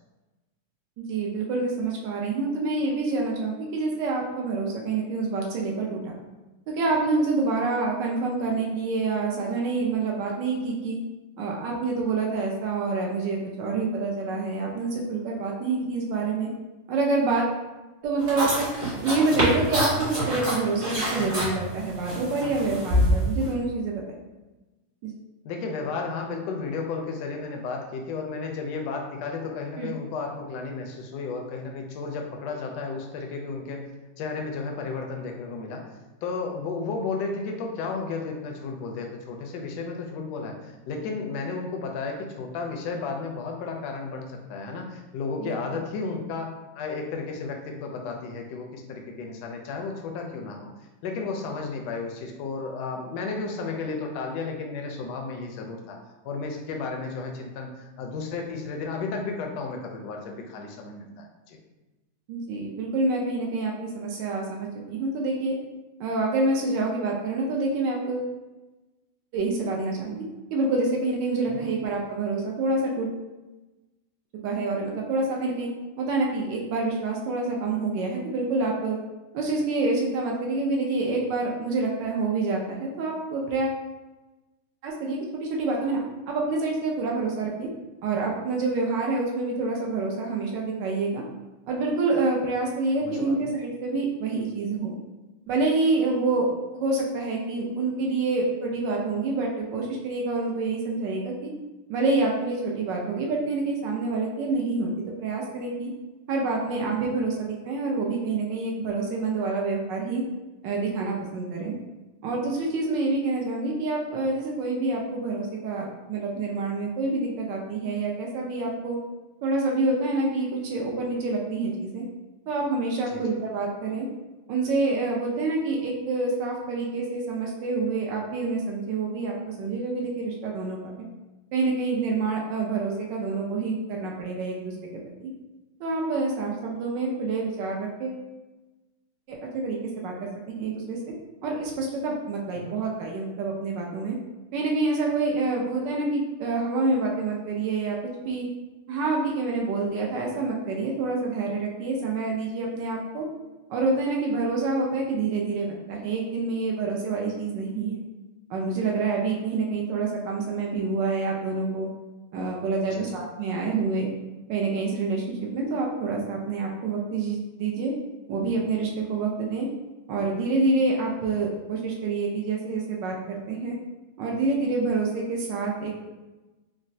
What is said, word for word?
जी, बिल्कुल मैं समझ पा रही हूँ। तो मैं ये भी जानना चाहूँगी कि जैसे आपका भरोसा कहीं न कहीं उस बात से लेकर टूटा, तो क्या आपने उनसे दोबारा कन्फर्म करने के लिए या साझा नहीं मतलब बात नहीं की कि अ, आपने तो बोला था ऐसा और मुझे कुछ और ही पता चला है, आपने उनसे खुलकर बात नहीं की इस बारे में? और अगर बात तो मतलब आप ये बताइएगा कि आपको किस तरह का भरोसा सबसे ज़रूरी लगता है, बातों पर या व्यवहार पर? मुझे दोनों चीज़ें बताइए। जी। देखिए, व्यवहार हाँ, बिल्कुल वीडियो कॉल के ज़रिए मैंने बात की थी और मैंने जब ये बात निकाली तो कहीं न कहीं हुँ। उनको आत्मग्लानि महसूस हुई और कहीं न कहीं चोर जब पकड़ा जाता है, उस तरीके के उनके चेहरे में जो है परिवर्तन देखने को मिला। तो वो वो बोल रही थी कि तो क्या हो गया तू इतना झूठ बोलते है, तो छोटे से विषय में तो झूठ बोला है। लेकिन मैंने उनको बताया कि छोटा विषय बाद में बहुत बड़ा कारण बन सकता है, है ना? लोगों की बिल्कुल। आदत ही उनका अ, एक तरीके से व्यक्तित्व बताती है कि वो किस तरीके के इंसान है, चाहे वो छोटा क्यों ना हो। लेकिन वो समझ नहीं पाए उस चीज़ को और अ, मैंने भी उस समय के लिए तो टाल दिया लेकिन मेरे स्वभाव में ये ज़रूर था और मैं इसके बारे में जो है चिंतन अ, दूसरे-तीसरे दिन अभी तक भी करता हूँ मैं कभी-कभार जब भी खाली समय मिलता है। जी। जी, बिल्कुल, मैं कहीं न कहीं आपकी समस्या समझ चुकी हूँ। तो देखिए अ, अगर मैं सुझाव की बात करूँ ना तो देखिए मैं आपको यही सलाह देना चाहूँगी कि बिल्कुल जैसे कहीं न कहीं मुझे हुँ, लगता है हुँ। एक बार आपका भरोसा थोड़ा-सा टूट चुका है और मतलब थोड़ा-सा कहीं न कहीं होता है ना कि एक बार विश्वास थोड़ा-सा कम हो गया है, तो बिल्कुल आप उस चीज़ की चिंता मत करिए क्योंकि देखिए एक बार मुझे लगता है हो भी जाता है, तो आप प्रयास प्रयास करिए कि छोटी-छोटी बातों में ना आप अपने साइड से पूरा भरोसा रखिए और आप अपना जो व्यवहार है उसमें भी थोड़ा-सा भरोसा हमेशा दिखाइएगा और बिल्कुल अ, प्रयास करिएगा कि समझ पा रहा उनके हूँ। साइड से भी वही चीज़ हो। भले ही वो हो सकता है कि उनके लिए छोटी बात होंगी बट कोशिश करिएगा और उनको यही समझाइएगा कि भले ही आपके लिए छोटी बात होगी बट कहीं न कहीं सामने वाले के लिए नहीं होगी। तो प्रयास करें कि हर बात में आप भी भरोसा दिखाएँ और वो भी कहीं न कहीं एक भरोसेमंद वाला व्यवहार ही अ, दिखाना पसंद करें। और दूसरी चीज़ मैं ये भी कहना चाहूँगी कि आप अ, जैसे कोई भी आपको भरोसे का मतलब निर्माण में कोई भी दिक्कत आती है या कैसा भी आपको थोड़ा-सा भी होता है ना कि कुछ ऊपर-नीचे लगती हैं चीज़ें, तो आप हमेशा जी, जी। खुलकर बात करें। उनसे अ, बोलते हैं ना कि एक साफ तरीके से समझते हुए आप भी उन्हें समझें, वो भी आपको समझे क्योंकि देखिए रिश्ता दोनों का है। कहीं न कहीं निर्माण अ, भरोसे का दोनों को ही करना पड़ेगा एक-दूसरे के प्रति। तो आप अ, साफ शब्दों में खुले विचार रख के के अच्छे तरीके से बात कर सकते हैं एक-दूसरे से और स्पष्टता मत लाइए हुँ, हुँ। बहुत लाइए मतलब अपनी बातों में। कहीं न कहीं ऐसा कोई अ, होता है ना कि अ, हवा में बातें मत करिए या कुछ भी हाँ, ठीक है मैंने बोल दिया था, ऐसा मत करिए। थोड़ा-सा धैर्य रखिए, समय दीजिए अपने आप को और होता है ना कि भरोसा होता है कि धीरे-धीरे बनता है, एक दिन में ये भरोसे वाली चीज़ नहीं है। और मुझे लग रहा है अभी कहीं न कहीं थोड़ा-सा कम समय भी हुआ है आप दोनों को अ, बोला जाए तो जी, जी। साथ में आए हुए, कहीं न कहीं इस रिलेशनशिप में, तो आप थोड़ा-सा अपने आप को वक़्त दीजि दीजिए। वो भी अपने रिश्ते को वक़्त दें और धीरे-धीरे आप कोशिश करिए कि जैसे-जैसे बात करते हैं और धीरे-धीरे भरोसे के साथ एक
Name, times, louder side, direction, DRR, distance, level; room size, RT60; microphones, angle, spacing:
voice 1, 1.0-6.2 6.7-11.0 11.4-16.5 16.9-17.5 18.0-18.7 19.0-24.1 25.0-25.1 29.8-29.9 62.3-65.5 66.0-68.3 69.3-70.2 70.5-73.1 74.4-75.7 76.0-79.0 79.3-83.8 84.8-87.7 88.0-91.2 91.7-95.0 95.5-101.5 101.9-104.9 105.2-105.9 106.3-110.2 110.6-111.7 112.2-119.0 119.4-122.0 122.5-124.1 124.5-131.1 131.5-135.3 135.8-138.2 139.3-140.1 140.5-141.0 141.4-144.2 144.5-148.0 148.2-148.5 148.9-153.3 153.7-158.0 158.5-161.9 162.3-164.1 164.5-165.2 165.5-167.9 168.3-169.7 170.1-173.8 174.2-176.1, right 3 dB, 70° right, -1 dB, 1.2 m, -27 dB
sound 1, 18.2-23.5, equal, 25° right, 0.7 m, -26 dB
voice 2, 25.4-33.8 34.2-35.9 36.2-46.5 46.8-50.7 51.0-56.0 56.2-61.6 71.5-71.7 93.0-93.5 123.1-123.2 142.5-142.8 162.9-163.2, left 4 dB, 75° left, 2 dB, 1.0 m, -33 dB
3.8 x 2.1 x 2.6 m, 1.1 s
omnidirectional pair, 2.2 m